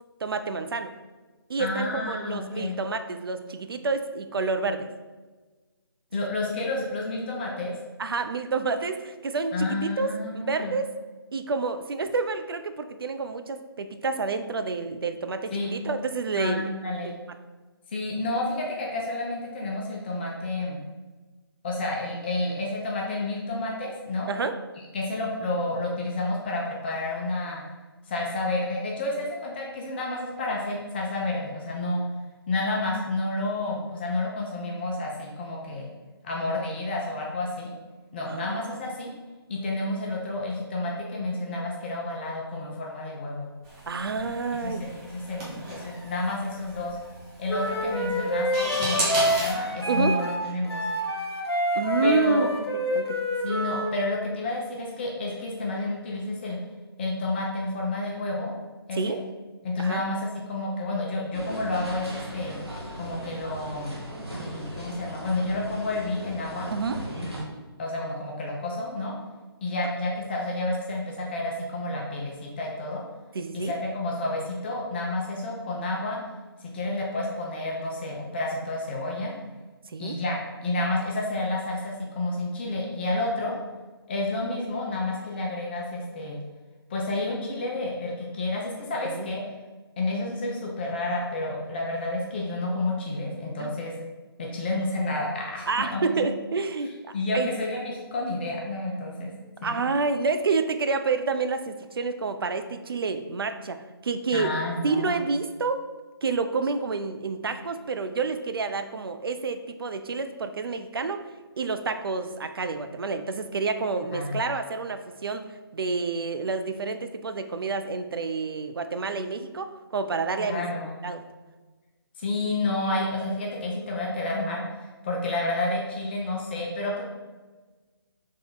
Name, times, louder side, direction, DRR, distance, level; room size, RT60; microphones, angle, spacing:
voice 1, 0.2-0.9 1.5-4.9 6.1-6.3 8.0-11.0 11.3-16.6 24.3-24.6 38.2-38.6 43.9-44.8 49.9-50.2 51.7-52.5 52.7-53.2 58.9-59.2 59.8-60.0 66.7-67.0 73.3-73.7 79.9-80.2 89.0-89.3 93.6-93.8 95.7-97.5 99.6-103.8 104.0-104.5 104.8-105.8 106.2-111.2 111.6-115.5 115.7-120.6 121.0-121.2, right 4 dB, 65° right, 9 dB, 0.4 m, -29 dB
voice 2, 1.6-2.8 6.1-7.7 9.5-10.7 15.5-15.7 16.4-17.1 17.9-20.8 21.6-24.3 24.9-27.6 28.1-32.0 32.5-35.9 36.2-37.7 38.1-39.1 39.5-43.5 44.6-47.0 47.4-50.9 52.0-52.5 53.4-56.6 57.0-58.5 58.9-59.2 59.6-62.6 63.0-63.9 64.3-66.7 67.1-67.3 67.8-69.1 69.6-73.0 73.5-76.2 76.6-79.3 80.0-83.5 84.1-86.4 86.9-89.4 90.0-94.0 94.4-96.2 97.1-99.3 99.6-99.8 104.3-105.2 114.1-114.4 120.4-120.9 122.2-127.0, left 2 dB, 25° left, -2 dB, 0.6 m, -30 dB
sound 1, 43.6-49.5, right 1 dB, 20° right, 1.1 m, -34 dB
Wind instrument woodwind instrument, 47.5-53.9, equal, 85° left, 1.1 m, -28 dB
sound 2, 61.3-67.4, right 1 dB, 90° right, 1.3 m, -38 dB
3.6 x 3.4 x 3.9 m, 1.3 s
figure-of-eight pair, 150°, 13 cm